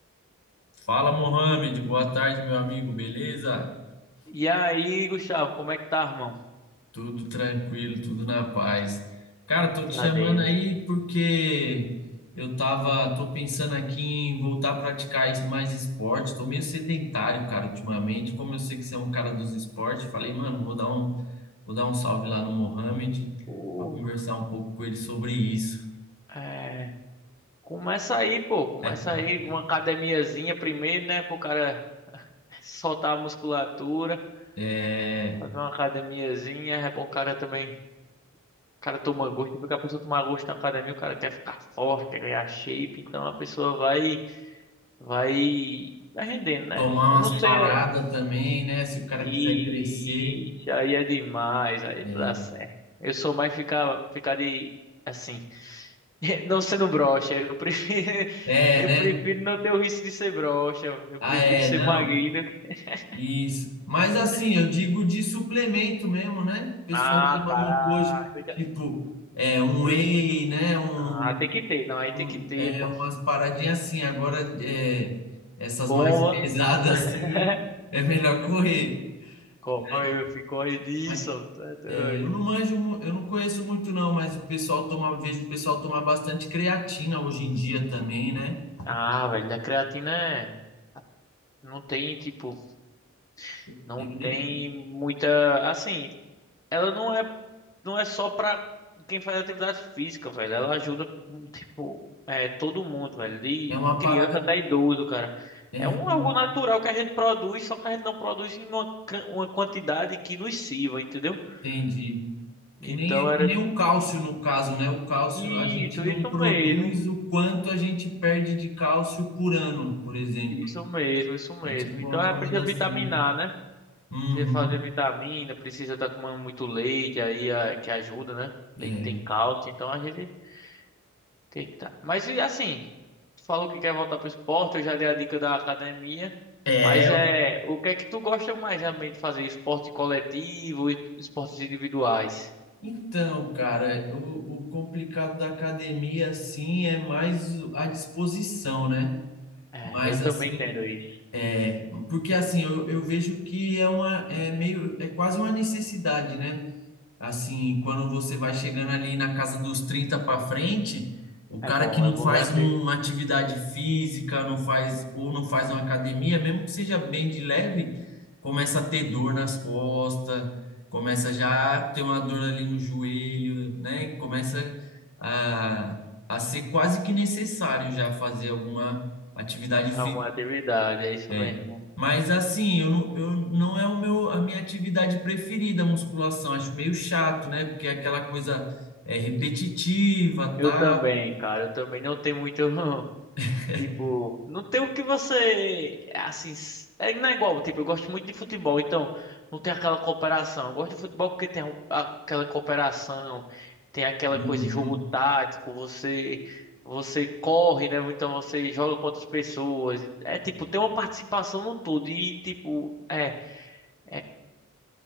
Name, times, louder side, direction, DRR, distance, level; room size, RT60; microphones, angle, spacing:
voice 1, 0.9-3.7 6.9-9.0 9.5-11.9 12.4-21.2 21.7-23.4 23.8-25.8 28.8-29.2 34.6-35.4 46.8-50.4 52.0-52.5 58.5-59.2 61.2-62.1 63.1-68.2 68.6-69.1 69.3-71.4 72.1-75.2 75.6-77.4 77.9-79.4 79.9-80.1 81.1-81.3 81.9-88.9 93.7-94.6 103.7-104.4 105.7-106.3 111.6-112.3 112.8-120.6 121.6-123.1 124.1-124.8 128.8-129.2 136.7-137.2 142.8-149.2 149.8-150.6 151.3-156.6 157.2-161.1 161.5-167.9 168.4-170.5 170.9-174.7 175.2-176.0 176.3-179.0 179.4-180.2 181.3-181.6 182.0-188.7 189.1-191.0 193.4-193.9 204.3-205.0, left 2 dB, 90° left, 7 dB, 1.8 m, -27 dB
voice 2, 4.3-6.3 9.6-10.4 23.5-24.1 26.3-26.9 27.7-31.9 32.1-32.3 32.5-34.2 35.4-37.7 38.8-44.4 45.0-45.9 46.1-46.8 47.1-47.8 49.2-52.7 53.0-54.7 55.1-55.9 56.2-63.2 66.9-68.6 69.8-70.0 71.0-72.7 75.9-76.4 76.9-77.6 79.6-82.2 88.9-90.5 91.6-92.5 93.4-96.1 96.7-97.3 97.8-98.6 99.1-102.0 102.3-103.7 104.0-111.6 112.8-113.5 115.3-116.9 120.5-123.5 124.3-128.5 128.8-130.8 131.5-132.8 133.5-136.3 136.8-142.5 149.7-151.2 161.6-162.7 179.9-181.8 190.6-193.0 193.8-213.8 214.1-214.2, left 2 dB, 15° left, 4 dB, 1.2 m, -28 dB
13.5 x 13.0 x 4.3 m, 1.2 s
head